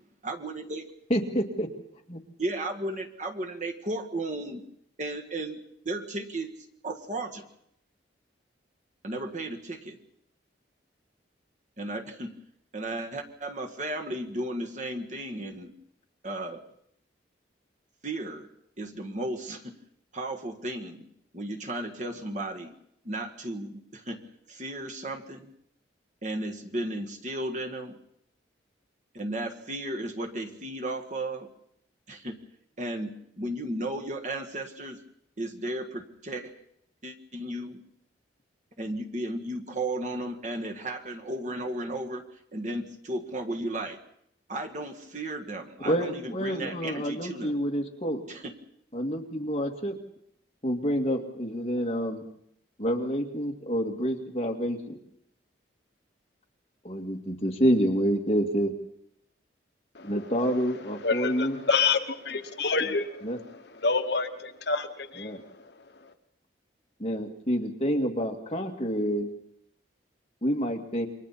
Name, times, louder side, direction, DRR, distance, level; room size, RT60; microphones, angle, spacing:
voice 1, 0.2-0.8 2.4-4.6 5.0-5.6 5.9-6.5 6.8-7.4 9.0-10.0 11.8-12.4 12.7-15.7 16.2-16.6 18.0-18.5 18.8-19.7 20.1-21.1 21.3-22.7 23.1-24.2 24.5-25.5 26.2-28.0 29.1-31.5 32.1-32.4 32.8-35.0 35.4-36.5 37.0-37.8 38.8-42.2 42.5-44.0 44.5-47.6 48.3-48.5, right 1 dB, 40° right, 4 dB, 1.8 m, -34 dB
voice 2, 1.1-1.7 2.1-2.2 45.8-48.2 48.9-50.0 50.6-52.2 52.8-55.0 56.8-58.7 60.0-61.6 63.2-63.4 65.2-65.4 67.0-69.3 70.4-71.1, equal, 35° left, 1 dB, 2.2 m, -28 dB
voice 3, 59.9-60.3 61.0-65.6, left 4 dB, 60° left, 8 dB, 1.1 m, -28 dB
28.5 x 23.0 x 4.3 m, 0.70 s
head